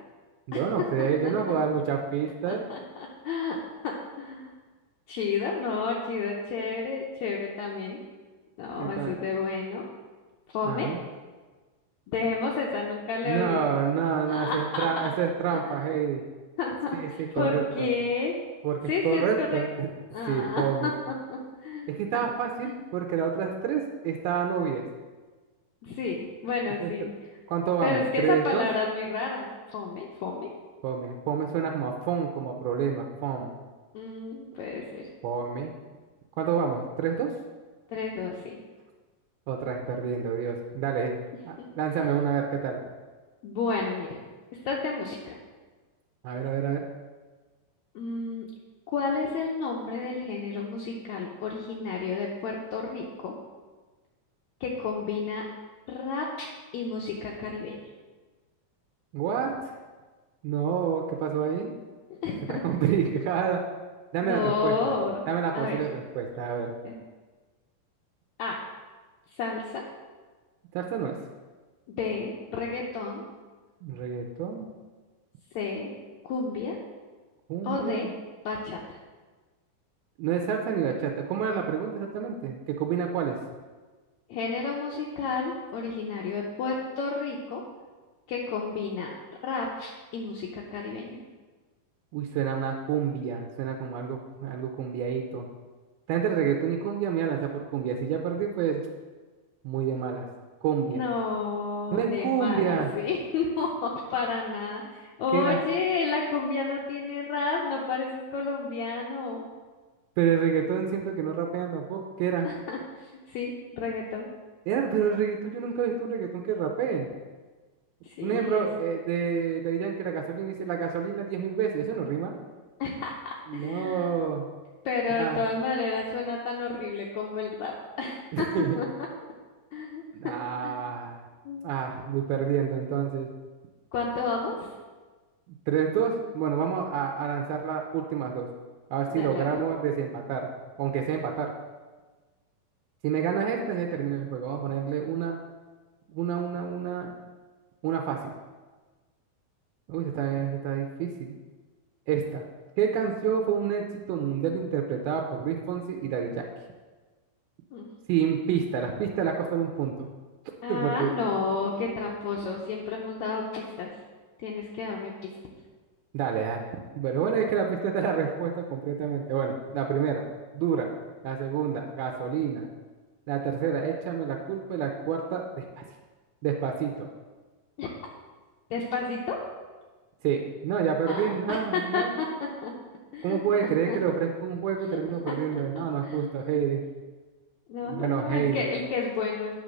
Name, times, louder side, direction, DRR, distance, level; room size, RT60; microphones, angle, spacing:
voice 1, 0.5-2.6 8.8-9.2 10.6-11.0 13.2-16.2 16.9-17.9 18.6-19.9 20.3-20.9 21.9-24.8 26.8-26.9 27.5-28.6 30.8-33.5 35.2-35.7 36.4-37.3 39.5-41.1 41.5-42.8 46.2-46.8 59.1-59.5 60.4-61.7 62.6-63.6 64.1-64.9 65.3-66.7 70.7-71.2 73.8-74.7 77.5-78.1 80.2-83.4 92.1-95.5 96.1-98.8 99.6-100.3 100.6-101.0 101.9-102.9 105.3-105.6 110.2-112.5 114.7-117.1 118.2-122.3 123.5-124.5 125.2-125.4 128.3-128.8 130.1-131.2 131.6-133.3 135.5-138.5 138.9-140.5 140.8-141.5 143.0-145.4 146.1-147.1 147.8-148.2 149.9-151.4 152.1-152.4 152.8-156.4 158.1-160.1 160.7-161.1 166.1-170.3 170.5-170.9 171.2-172.7 173.3-175.7 176.4-177.1 180.2-182.1 183.2-186.8 187.8-188.7, right 8 dB, 85° right, 2 dB, 2.6 m, -28 dB
voice 2, 1.0-1.3 2.5-3.6 3.8-4.5 5.1-8.0 8.6-9.8 10.5-10.9 12.1-13.7 14.3-15.1 15.5-15.7 16.6-18.4 18.9-19.6 20.1-21.9 22.6-22.7 25.8-27.1 27.8-29.5 29.7-30.5 33.9-35.1 37.9-38.6 42.0-42.1 43.4-44.2 44.6-45.4 47.9-48.5 48.9-53.3 54.6-55.5 55.9-56.5 56.7-57.7 62.1-62.6 64.2-65.3 65.5-65.8 66.8-66.9 68.4-68.6 69.3-69.8 71.9-73.2 75.5-75.9 76.2-76.8 77.6-78.1 78.4-78.8 84.3-87.6 88.3-89.1 89.4-91.2 100.8-109.5 112.4-114.3 118.0-118.7 122.8-123.1 123.5-124.1 124.8-128.9 129.7-130.3 130.6-130.8 131.4-131.7 133.9-134.7 139.1-139.5 157.7-157.9 160.6-163.9 164.4-165.3 177.8-177.9 178.7-179.4 181.1-182.3 182.6-182.7 183.1-184.0 184.9-185.0 185.3-185.6 186.0-186.3 187.7-189.6, left 4 dB, 75° left, -2 dB, 1.7 m, -31 dB
9.1 x 5.3 x 6.3 m, 1.3 s
omnidirectional pair, 4.2 m